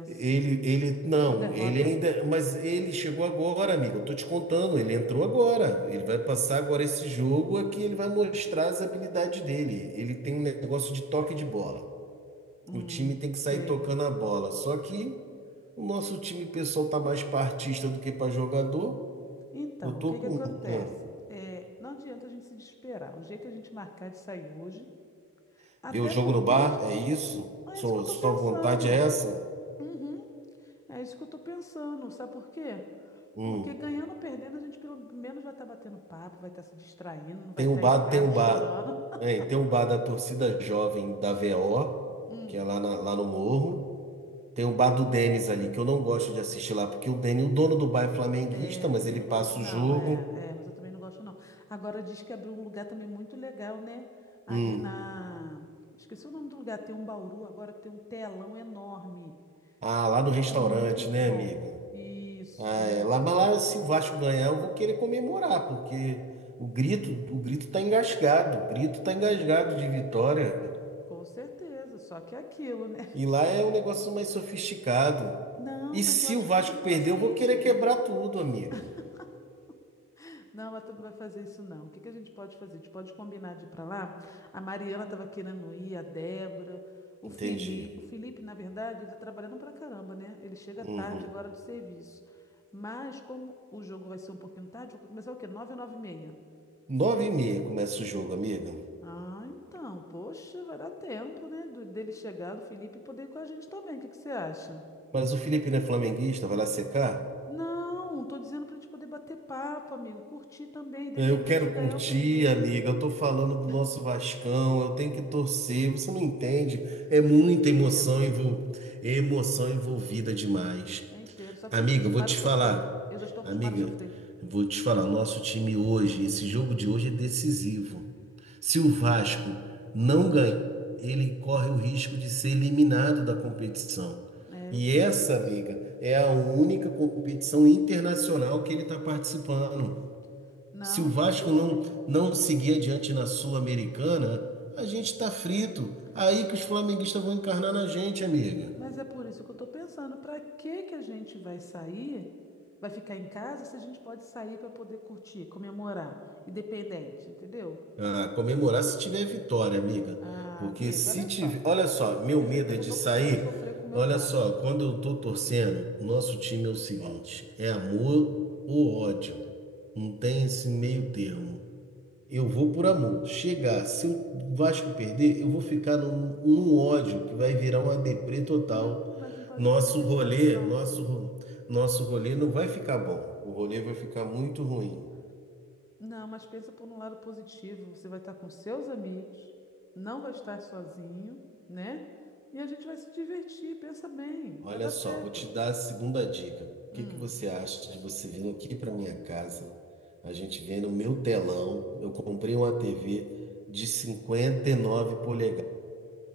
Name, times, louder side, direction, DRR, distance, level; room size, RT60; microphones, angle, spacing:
voice 1, 0.1-11.8 12.7-15.1 15.8-19.0 19.8-20.4 20.7-20.9 25.9-27.5 27.8-29.4 33.4-33.7 37.6-38.6 39.2-41.9 42.5-43.8 44.6-50.2 54.5-54.9 59.8-61.8 62.6-66.2 66.6-70.7 73.1-75.4 75.9-78.7 87.4-87.8 90.9-91.3 96.9-98.8 105.1-107.2 111.2-121.0 121.7-122.8 123.5-123.9 124.5-128.0 128.4-129.6 129.9-130.6 131.0-134.2 134.7-140.0 140.8-141.8 142.1-144.4 144.8-148.7 158.0-160.2 160.6-163.4 163.9-168.4 168.7-169.4 170.0-171.6 172.3-179.0 179.6-181.3 181.7-185.1 194.6-196.7 196.9-199.7 200.2-203.3 203.7-205.6, right 2 dB, 30° right, 10 dB, 0.6 m, -27 dB
voice 2, 1.3-1.9 12.7-13.8 19.5-24.9 25.8-26.7 27.7-29.0 29.8-30.3 30.6-39.2 42.3-42.6 48.5-54.0 54.5-59.3 60.4-61.5 61.9-63.1 71.1-73.2 75.6-77.7 78.7-78.9 79.1-79.3 80.2-86.8 87.2-92.2 92.7-96.4 99.0-104.8 107.5-112.6 113.6-113.7 115.1-115.2 117.3-118.3 121.1-122.8 123.1-124.1 126.5-126.9 134.4-135.3 140.7-141.9 148.8-152.3 152.8-156.1 156.5-157.8 160.2-161.6 162.4-164.5 166.1-166.2 178.7-179.7 180.2-181.1 186.0-189.5 189.9-191.4 191.7-192.0 192.5-195.4 196.9-197.3 197.9-198.1, left 1 dB, 15° left, 7 dB, 0.8 m, -40 dB
18.0 x 9.0 x 5.2 m, 2.6 s
head